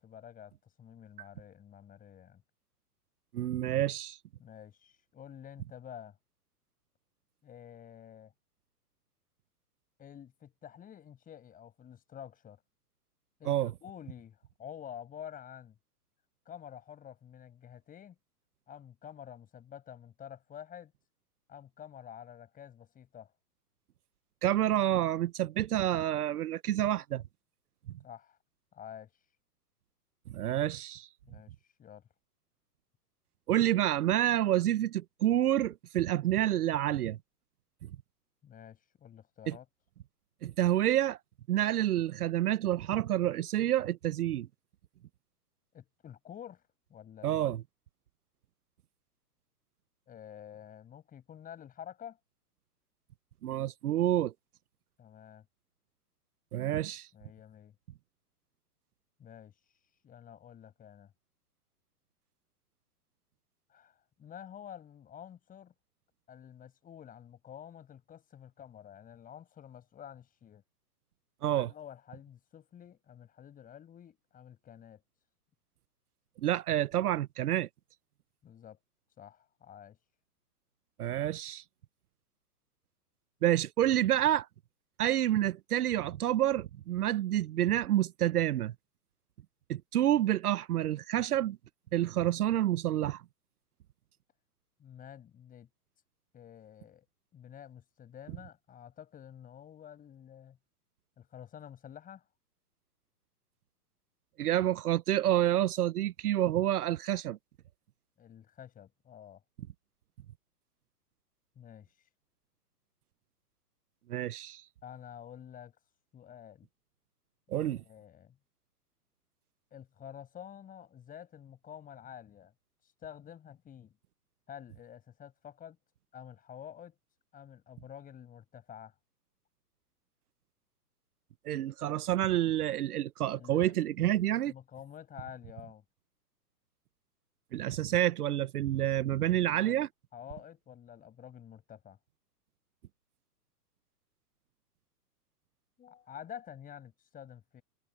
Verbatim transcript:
تبقى راجع التصاميم المعمارية المعمارية يعني. ماشي ماشي. قول لي انت بقى إيه في التحليل الانشائي او في الاستراكشر البولي هو عبارة عن كاميرا حرة من الجهتين، ام كاميرا مثبتة من طرف واحد، ام كاميرا على ركاز بسيطة؟ كاميرا متثبتة من ركيزة واحدة. صح. عاش. ماشي ماشي. يلا قول لي بقى ما وظيفة الكور في الأبنية العالية؟ ماشي. قول لي اختيارات. التهوية، نقل الخدمات والحركة الرئيسية، التزيين. الكور ولا اه ممكن يكون نقل الحركة. مظبوط. تمام. ماشي. مية مية. ماشي. انا اقول لك انا ما هو العنصر المسؤول عن مقاومة القص في الكاميرا؟ يعني العنصر المسؤول عن الشير. اه هو الحديد السفلي ام الحديد العلوي ام الكانات؟ لا طبعا الكانات. بالظبط. صح. عاش. ماشي ماشي. قول لي بقى اي من التالي يعتبر مادة بناء مستدامة؟ الطوب الأحمر، الخشب، الخرسانة المسلحة. مادة بناء مستدامة أعتقد إن هو الخرسانة المسلحة. إجابة خاطئة يا صديقي، وهو الخشب. الخشب. اه ماشي ماشي. أنا أقول لك سؤال. قول لي. آه الخرسانة ذات المقاومة العالية تستخدمها في هل الأساسات فقط أم الحوائط أم الأبراج المرتفعة؟ الخرسانة قوية الإجهاد يعني مقاومتها عالية. اه في الأساسات ولا في المباني العالية؟ حوائط ولا الأبراج المرتفعة؟ عادة يعني بتستخدم في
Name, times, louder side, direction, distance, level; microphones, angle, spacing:
voice 1, 0.0-2.4 4.4-6.2 7.4-8.3 10.0-12.6 13.4-15.8 16.4-18.2 18.7-20.9 21.5-23.3 28.0-28.4 28.7-29.1 31.2-31.5 31.8-32.0 38.4-39.7 45.7-46.6 46.9-47.6 50.1-52.2 55.0-55.5 57.1-57.7 59.2-59.6 60.0-61.1 63.7-65.7 66.3-70.6 71.5-75.0 78.4-78.8 79.2-80.0 94.8-95.7 96.3-97.0 97.3-100.6 101.2-102.3 108.2-109.4 111.5-112.1 114.8-115.8 116.1-116.7 117.5-118.4 119.7-122.5 123.0-124.0 124.5-125.8 126.1-127.0 127.3-128.9 133.3-134.1 134.5-135.8 139.2-139.8 140.1-142.0 145.8-147.6, left 9 dB, 15° left, 6.7 m, -49 dB
voice 2, 3.3-4.2 13.5-13.7 24.4-27.2 30.3-31.1 33.5-37.2 37.8-37.9 39.5-39.6 40.4-41.2 41.5-44.5 47.2-47.6 53.4-54.3 56.5-57.1 71.4-71.7 76.4-77.7 81.0-81.6 83.4-84.5 85.0-88.7 89.7-91.6 91.9-93.2 104.4-107.4 114.1-114.6 117.5-117.8 131.4-134.5 137.5-139.9, right 12 dB, 65° right, 1.0 m, -28 dB
hypercardioid pair, 145°, 48 cm